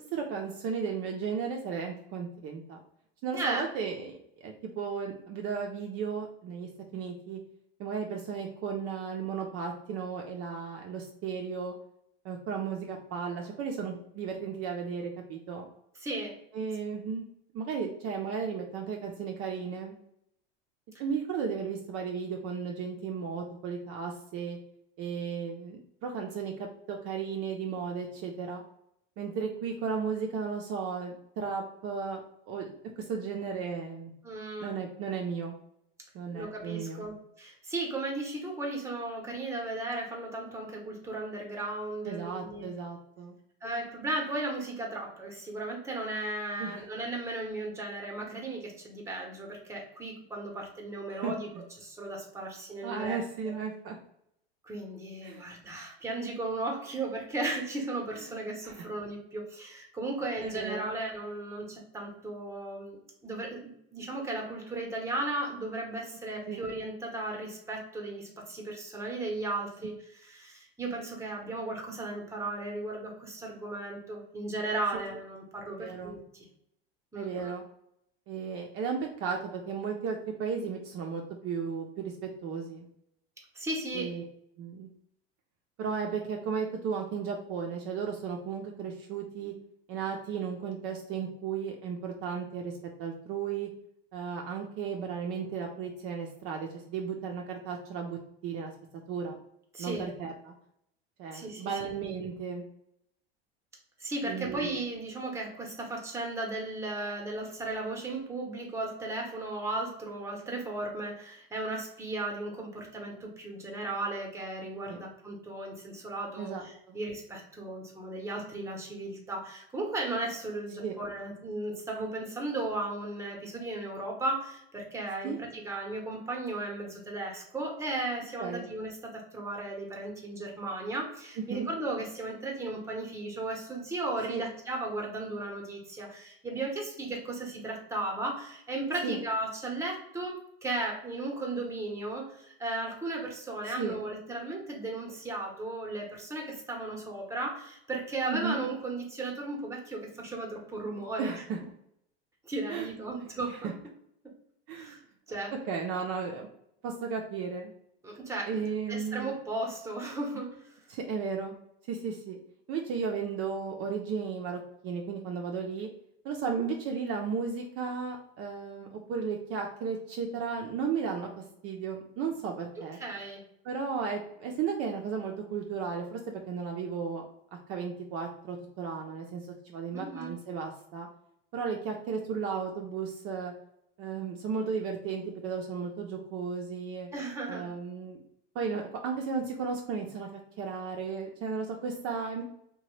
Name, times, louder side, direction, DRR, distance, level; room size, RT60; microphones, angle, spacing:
voice 1, 0.1-2.8 3.2-7.4 7.8-11.7 12.2-15.7 16.5-17.3 17.5-20.0 21.0-24.6 25.0-28.6 29.2-34.1 34.6-35.6 36.1-37.0 42.1-43.4 46.6-46.8 51.1-51.3 52.8-54.0 55.2-55.4 58.6-58.8 60.4-60.9 66.5-66.6 74.9-75.0 75.6-76.2 77.1-77.6 78.3-82.9 83.9-84.3 84.6-84.9 85.8-89.5 89.9-92.7 93.0-93.7 94.1-98.7 99.1-99.4 99.8-100.5 101.2-102.6 104.3-104.7 114.9-115.0 116.4-117.0 120.8-120.9 125.2-125.4 128.4-128.7 131.5-131.7 134.3-134.4 139.0-139.2 143.7-144.0 148.3-148.6 151.0-151.6 152.7-152.9 153.5-153.6 154.7-155.0 155.7-156.5 156.8-157.7 158.5-159.4 160.9-161.6 161.9-162.4 162.7-165.9 166.2-171.3 171.6-173.0 173.6-177.2 177.7-181.1 181.5-183.5 184.0-187.1 187.5-188.2 188.5-192.4, right 6 dB, 50° right, 1 dB, 0.5 m, -35 dB
voice 2, 3.3-3.6 16.0-16.4 34.2-34.7 36.3-42.7 43.6-51.5 51.8-53.2 54.6-69.9 70.2-76.5 77.1-77.5 83.5-84.2 99.7-100.1 101.3-101.8 104.0-151.4 152.4-153.7 154.7-155.0 155.3-155.5 158.0-158.6 158.9-160.6 166.4-166.7 172.8-173.4 179.9-180.3 187.1-187.7, right 2 dB, 10° right, 0 dB, 0.8 m, -36 dB
2.8 x 2.2 x 3.0 m, 0.74 s
supercardioid pair, 105°, 30 cm